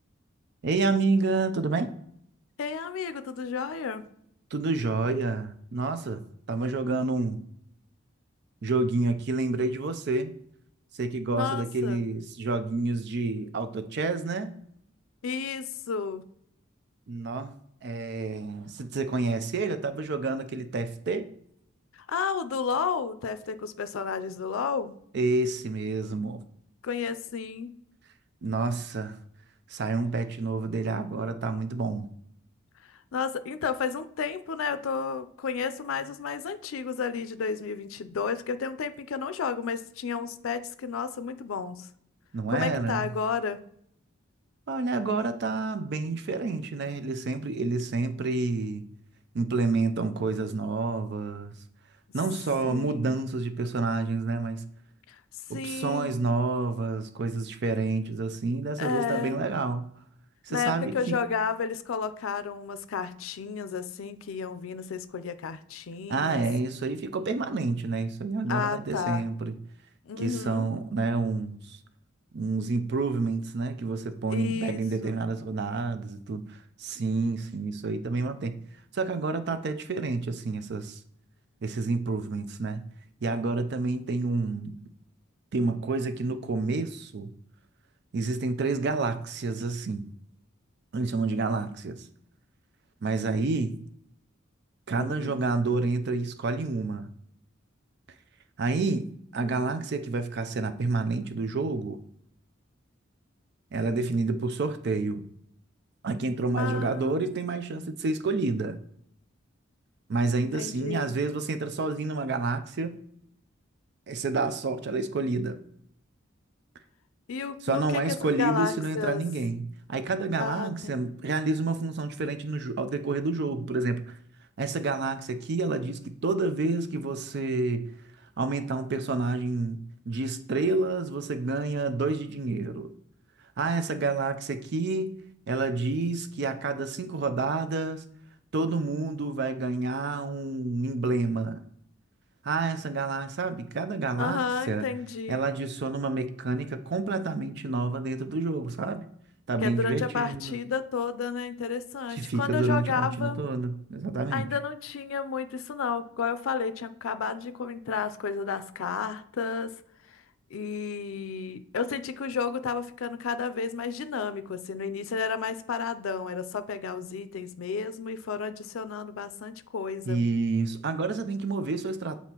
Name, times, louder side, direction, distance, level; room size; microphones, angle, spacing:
voice 1, 0.6-1.9 4.5-6.2 6.5-7.4 8.6-10.3 10.9-14.6 17.1-17.5 17.8-21.3 25.1-26.4 28.4-29.2 29.7-32.1 42.3-43.1 44.7-48.8 49.3-51.5 52.1-54.6 55.5-59.8 60.4-61.2 66.1-69.5 70.2-71.8 72.3-78.6 78.9-81.0 81.6-82.8 83.2-84.8 85.5-87.3 88.1-90.1 90.9-92.1 93.0-93.8 94.9-97.1 98.6-99.1 99.3-102.0 103.7-105.3 106.0-108.8 110.1-113.0 114.1-115.6 117.6-119.6 119.9-124.1 124.6-127.9 128.4-129.8 130.1-132.9 133.6-135.1 135.5-138.0 138.5-141.6 142.4-144.8 145.3-149.1 149.5-150.5 152.1-154.5 170.1-172.2, right 3 dB, 55° right, 0.5 m, -29 dB
voice 2, 2.6-4.0 11.3-12.0 15.2-16.3 21.9-25.0 26.8-27.7 33.1-41.9 42.5-43.6 52.7-53.2 55.1-55.2 55.5-56.1 58.8-59.4 60.5-66.4 68.5-69.2 70.0-70.7 74.3-75.2 94.9-95.4 99.4-99.7 106.6-107.3 110.5-111.1 117.3-119.2 120.4-121.0 144.2-145.4 149.6-153.4 154.3-159.7 160.1-160.2 160.5-170.2, left 6 dB, 80° left, 0.4 m, -32 dB
7.9 x 4.0 x 2.9 m
head